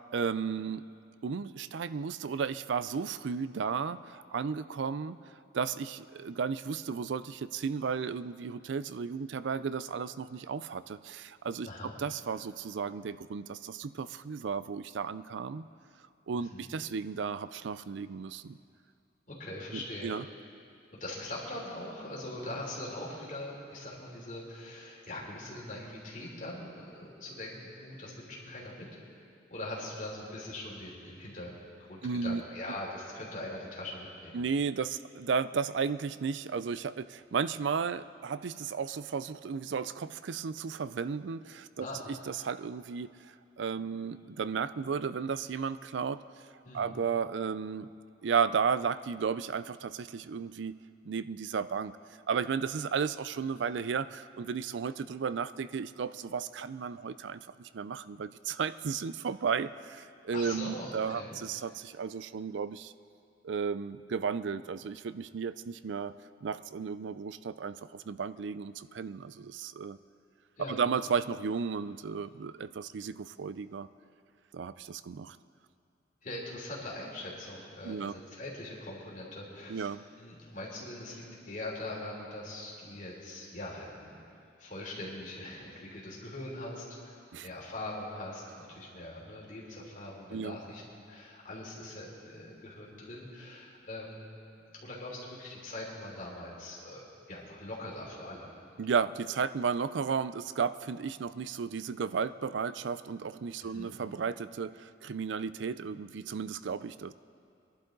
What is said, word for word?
ähm, umsteigen musste oder ich war so früh da angekommen, dass ich, äh, gar nicht wusste, wo sollte ich jetzt hin, weil irgendwie Hotels oder Jugendherberge das alles noch nicht auf hatte. Also, ich glaube, das war sozusagen der Grund, dass das super früh war, wo ich da ankam und mich Mhm. deswegen da habe schlafen legen müssen. Okay, J verstehe. ja? Und das klappt dann auch? Also, da hast du dann auch wieder, ich sage mal, diese, ja, gewisse Naivität dann, äh, zu denken: „Gut, das nimmt schon keiner mit?“ Oder hattest du da so 'n bisschen schon den den Hm. Hintergrundgedanken: „Ja, das könnte einer die Tasche mitnehmen?“ Ne, das da das eigentlich nicht. Also, ich ha äh, manchmal habe ich das auch so versucht, irgendwie so als Kopfkissen zu verwenden, dass ich Ah. das halt irgendwie, ähm, dann merken würde, wenn das jemand klaut. Mhm. Aber, ähm, ja, da lag die, glaube ich, einfach tatsächlich irgendwie neben dieser Bank. Aber ich meine, das ist alles auch schon 'ne Weile her und wenn ich so heute drüber nachdenke, ich glaube, so was kann man heute einfach nicht mehr machen, weil die Zeiten sind vorbei. Ach so, Ähm, da hat okay. das hat sich also schon, glaube ich, ähm, gewandelt. Also, ich würde mich nie jetzt nicht mehr nachts in irgend 'ner Großstadt einfach auf 'ne Bank legen, um zu pennen. Also, das, äh aber Ja. damals war ich noch jung und, äh, etwas risikofreudiger. Da habe ich das gemacht. Ja, interessante Einschätzung, äh, Ja. diese zeitliche Komponente. Ja. Hm, meinst du denn, es liegt eher daran, dass du jetzt, ja, 'n vollständig entwickeltes Gehirn hast, mehr Erfahrung hast, natürlich mehr, ne, Lebenserfahrung, mehr Ja. Nachrichten, alles ist ja im, äh, Gehirn drin. Ähm, oder glaubst du wirklich, die Zeiten waren damals, äh, ja, einfach lockerer für alle? Ja, die Zeiten waren lockerer und es gab, finde ich, noch nicht so diese Gewaltbereitschaft und auch nicht so 'ne Mhm. verbreitete Kriminalität irgendwie, zumindest glaube ich das.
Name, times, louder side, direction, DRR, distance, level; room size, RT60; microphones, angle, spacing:
voice 1, 0.1-0.8 1.2-5.2 5.5-11.7 12.0-15.6 16.3-18.6 19.7-20.2 32.0-32.4 34.3-43.1 43.6-46.2 46.7-47.9 48.2-50.8 51.0-52.0 52.3-62.9 63.4-66.1 66.4-70.0 70.7-73.9 74.5-75.4 77.8-78.1 79.7-80.0 87.3-87.5 90.3-90.6 98.8-107.1, right 6 dB, 80° right, 15 dB, 0.4 m, -34 dB
voice 2, 11.7-12.0 16.3-16.7 19.3-20.1 21.0-29.0 29.5-31.5 31.9-34.4 41.8-42.0 46.6-46.9 60.3-61.3 70.6-70.8 76.2-79.9 80.2-84.2 84.6-98.5 103.6-103.9, left 1 dB, 45° left, -4 dB, 3.3 m, -42 dB
23.5 x 11.5 x 3.9 m, 2.5 s
head